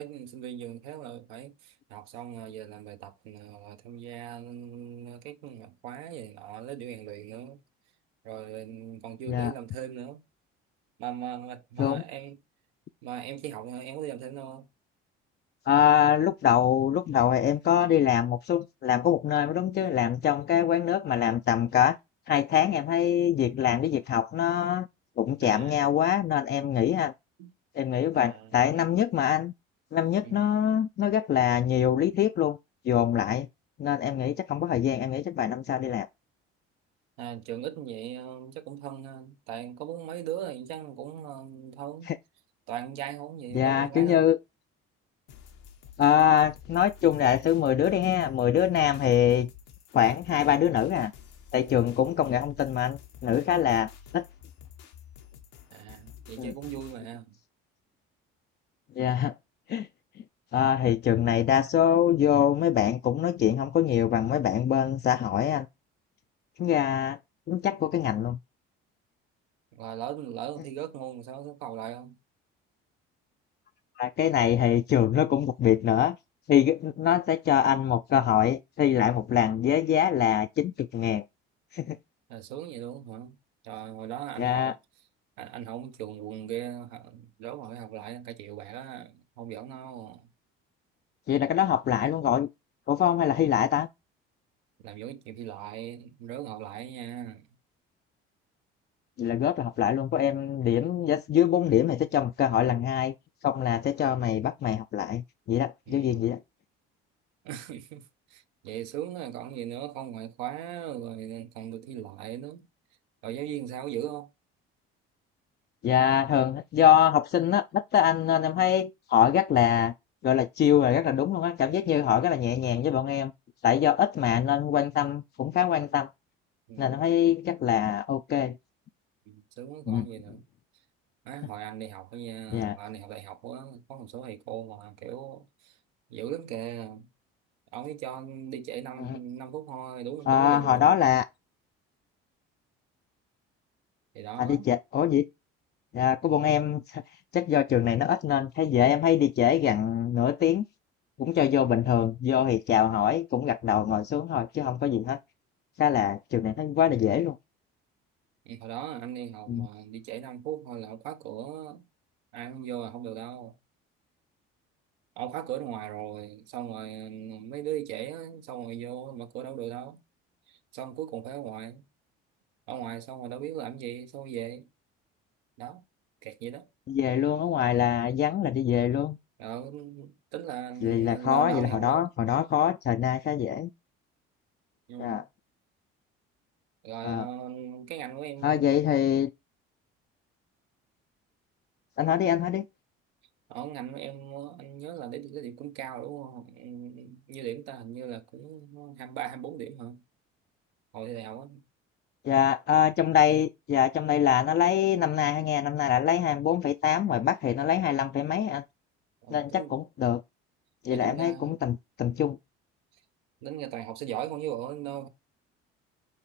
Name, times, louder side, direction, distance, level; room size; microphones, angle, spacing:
voice 1, 0.0-7.6 8.2-10.2 11.0-12.4 13.0-14.7 25.4-25.9 27.4-27.5 28.2-28.5 30.2-30.4 37.2-42.1 42.7-44.3 55.7-57.3 69.7-72.2 82.3-83.4 83.6-84.8 85.4-90.3 94.8-97.5 105.9-106.3 107.4-112.7 113.2-114.3 126.7-127.1 129.3-130.4 131.2-135.8 136.1-137.1 137.7-141.0 144.1-144.7 158.5-161.9 162.3-163.6 165.2-170.0 170.5-171.8 172.7-174.7 175.6-175.8 176.2-176.7 179.4-182.1 184.9-185.3 186.8-188.7 193.5-200.0 200.9-201.6 209.2-209.8 210.9-211.6 213.4-215.1, right 11 dB, 80° right, 0.9 m, -39 dB
voice 2, 15.7-22.0 22.3-24.9 25.2-27.1 27.8-29.5 29.9-32.6 32.9-33.5 33.8-36.1 42.1-42.2 43.5-44.4 46.0-49.5 49.9-51.1 51.5-54.2 56.4-56.5 59.0-59.3 59.7-59.9 60.5-65.7 66.6-67.2 67.5-68.4 74.0-76.2 76.5-81.2 81.7-82.0 84.4-84.7 91.3-92.5 92.9-93.9 99.2-103.1 103.4-106.4 115.8-119.9 120.2-123.3 123.6-126.1 126.8-128.6 129.9-130.1 132.5-132.8 139.0-139.1 140.3-141.2 144.4-145.2 145.9-147.0 147.3-150.6 151.2-155.2 155.8-157.4 159.5-159.7 176.9-179.2 180.8-183.7 185.0-185.2 187.0-187.3 188.4-189.3 192.0-192.6 202.2-208.6 209.3-210.2 210.8-212.4, left 10 dB, 35° left, 0.4 m, -24 dB
sound 1, 45.3-57.0, left 8 dB, 85° left, 1.2 m, -50 dB
5.9 x 4.0 x 4.7 m
supercardioid pair, 70°, 29 cm